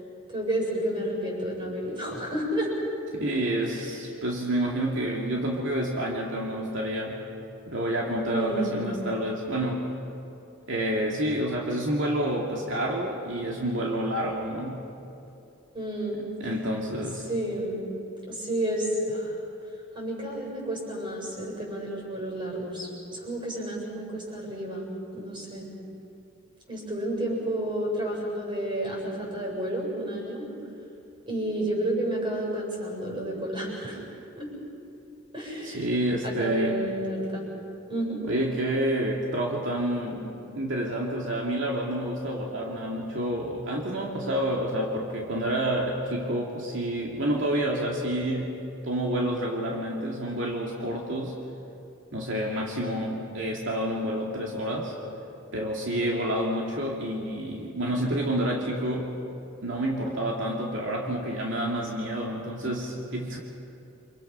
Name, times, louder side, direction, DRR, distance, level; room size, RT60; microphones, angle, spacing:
voice 1, 0.3-2.7 3.7-3.8 8.3-8.8 15.7-16.5 17.2-17.9 18.3-19.3 19.9-25.7 26.7-30.5 31.3-34.0 34.3-34.5 35.3-36.0 36.2-37.5 37.9-38.2, right 1 dB, 25° right, -2 dB, 7.5 m, -31 dB
voice 2, 3.1-7.3 7.7-9.9 10.7-14.9 16.4-17.3 35.6-36.8 38.3-48.6 48.8-51.4 52.1-54.9 55.5-59.2 59.6-63.4, right 1 dB, 65° right, -2 dB, 2.6 m, -29 dB
29.5 x 27.0 x 5.7 m, 2.8 s
head